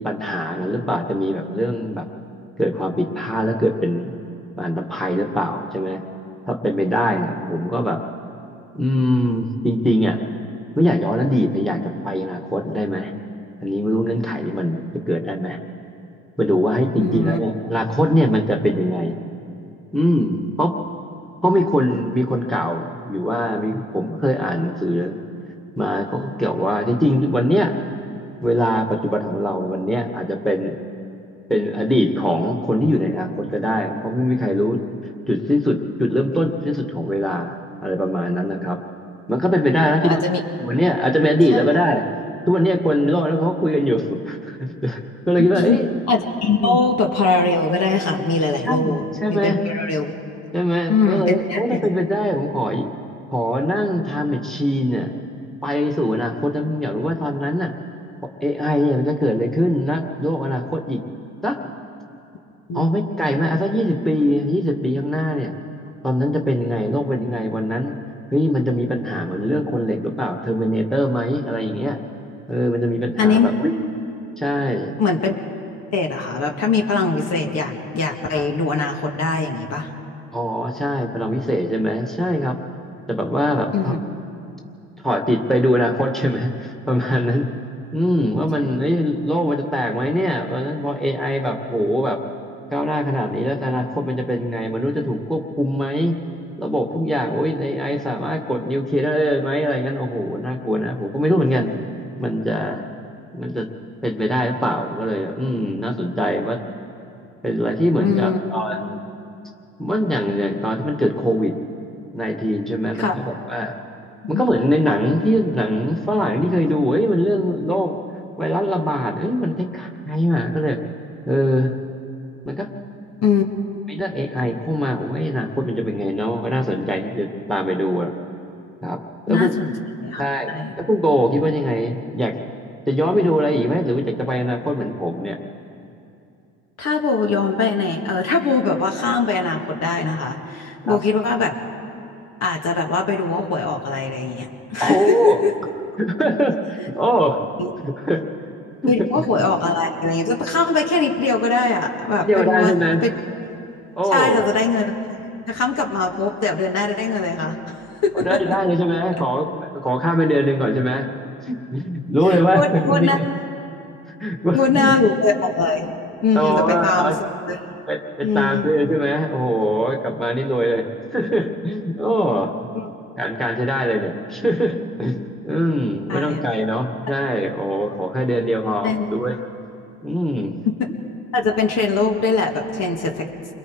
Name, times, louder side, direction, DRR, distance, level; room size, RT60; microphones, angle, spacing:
voice 1, 0.0-2.1 2.6-4.1 4.6-6.0 6.5-8.0 8.7-10.2 10.8-13.1 13.6-15.6 16.4-19.2 19.9-20.8 21.4-25.2 25.8-27.8 28.4-30.8 31.5-34.8 35.3-37.6 37.8-38.8 39.3-40.2 40.6-42.0 42.5-45.0 45.3-45.9 46.6-46.8 48.6-49.6 50.5-52.9 53.3-55.1 55.6-57.7 58.4-61.0 61.4-61.6 62.7-65.5 66.0-67.9 68.3-72.0 72.5-73.7 74.4-75.0 80.3-82.6 83.1-84.0 85.0-87.5 87.9-92.2 92.7-96.2 96.6-101.7 102.2-102.9 103.3-103.7 104.0-106.6 107.4-109.0 109.8-111.6 112.1-113.8 114.3-118.0 118.4-120.8 121.3-121.7 122.5-122.7 123.9-128.1 128.8-129.0 129.3-129.6 130.2-132.4 132.9-135.4 140.8-141.0 144.8-145.4 146.0-147.4 147.8-148.3 148.8-149.1 152.2-153.0 154.0-154.4 158.1-161.1 161.5-163.2 164.2-164.9 166.3-167.2 167.9-172.5 173.2-179.4 180.0-180.6, equal, ahead, 3 dB, 1.9 m, -22 dB
voice 2, 17.0-17.4 40.0-40.4 41.5-41.6 45.4-45.8 46.1-49.0 49.3-50.1 50.9-51.8 62.7-62.9 73.2-73.5 75.0-75.3 75.9-79.9 83.7-84.0 108.0-108.4 113.0-113.1 114.3-114.4 123.2-123.4 129.3-129.7 130.0-130.2 130.5-130.7 131.4-131.5 136.8-141.6 142.4-145.5 147.6-147.7 148.9-152.7 153.0-153.1 154.1-157.5 158.0-158.4 162.2-163.2 164.5-165.9 166.2-167.1 167.5-167.6 168.2-168.7 172.7-172.9 176.1-176.4 178.8-179.1 180.7-180.8 181.3-183.3, left 4 dB, 55° left, 2 dB, 2.0 m, -21 dB
29.0 x 21.5 x 4.8 m, 2.6 s
supercardioid pair, 80°, 31 cm